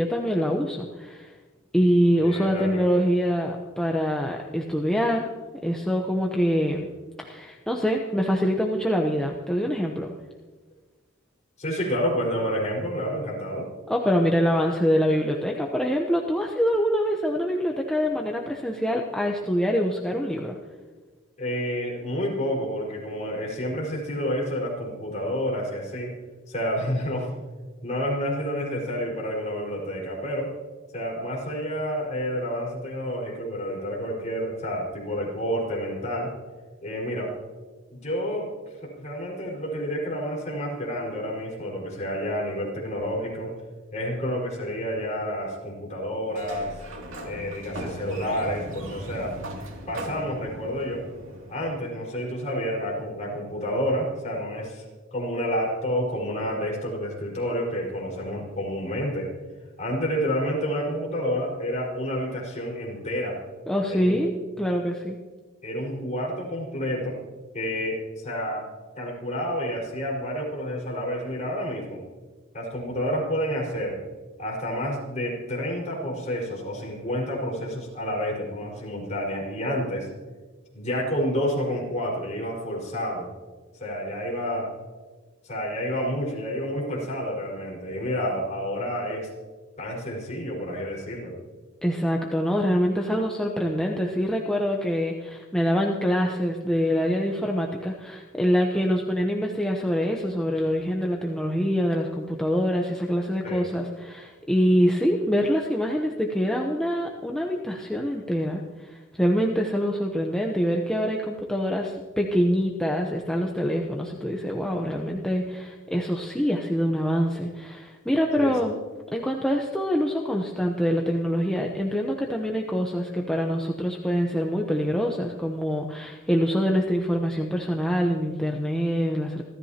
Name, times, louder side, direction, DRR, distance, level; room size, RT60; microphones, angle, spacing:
voice 1, 0.0-1.3 1.7-5.3 5.6-6.9 7.3-10.1 13.9-20.6 63.7-64.3 64.6-65.2 91.8-118.8 119.1-129.4, equal, 5° left, -1 dB, 0.8 m, -25 dB
voice 2, 2.2-3.1 11.6-13.7 21.4-26.1 26.5-27.3 27.8-30.5 30.9-36.3 36.8-37.3 37.9-38.5 38.8-43.5 43.9-46.7 47.2-49.3 49.9-51.0 51.5-54.8 55.1-59.3 59.8-63.4 63.9-64.1 65.6-67.1 67.5-68.7 69.0-72.0 72.5-74.0 74.4-80.1 80.7-83.3 83.8-84.7 85.4-89.3 89.8-91.3 103.4-103.7 118.4-118.6, equal, 35° left, -3 dB, 5.0 m, -29 dB
Sliding door, 46.3-51.9, right 1 dB, 65° right, 2.7 m, -38 dB
28.5 x 13.5 x 2.9 m, 1.4 s
head